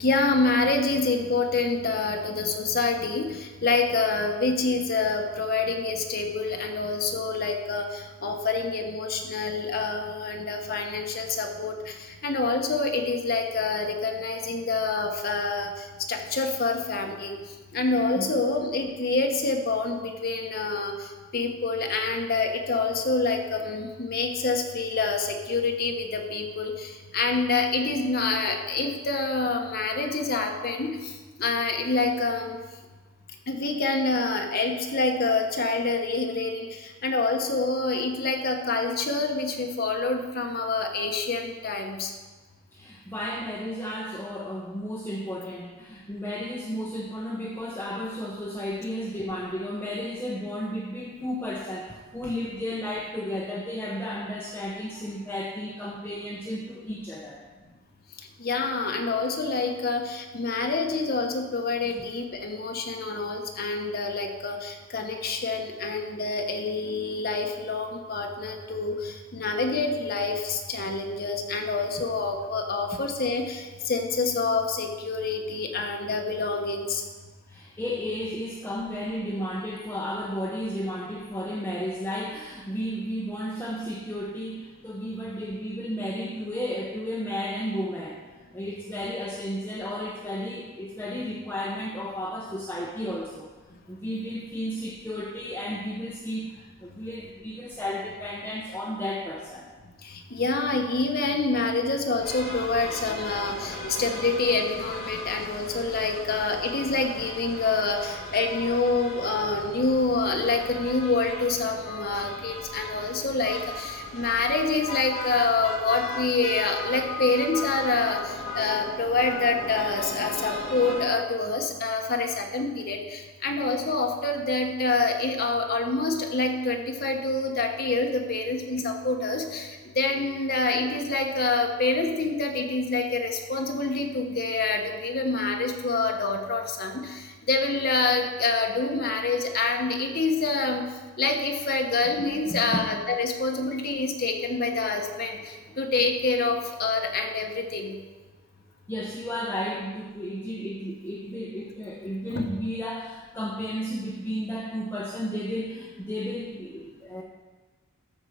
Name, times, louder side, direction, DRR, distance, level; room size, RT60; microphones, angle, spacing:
voice 1, 0.0-17.4 17.7-32.6 33.5-42.1 58.4-77.0 100.0-140.9 141.2-147.9 152.3-152.4, left 3 dB, 45° left, 3 dB, 1.1 m, -27 dB
voice 2, 17.9-18.3 42.7-57.4 61.8-62.0 72.9-73.0 77.5-88.2 88.5-93.5 93.9-99.7 142.5-142.9 145.7-145.8 148.9-157.2, equal, 10° left, -3 dB, 0.8 m, -33 dB
sound 1, 102.2-121.0, left 2 dB, 30° left, 2.7 m, -37 dB
13.5 x 4.5 x 6.4 m, 1.3 s
head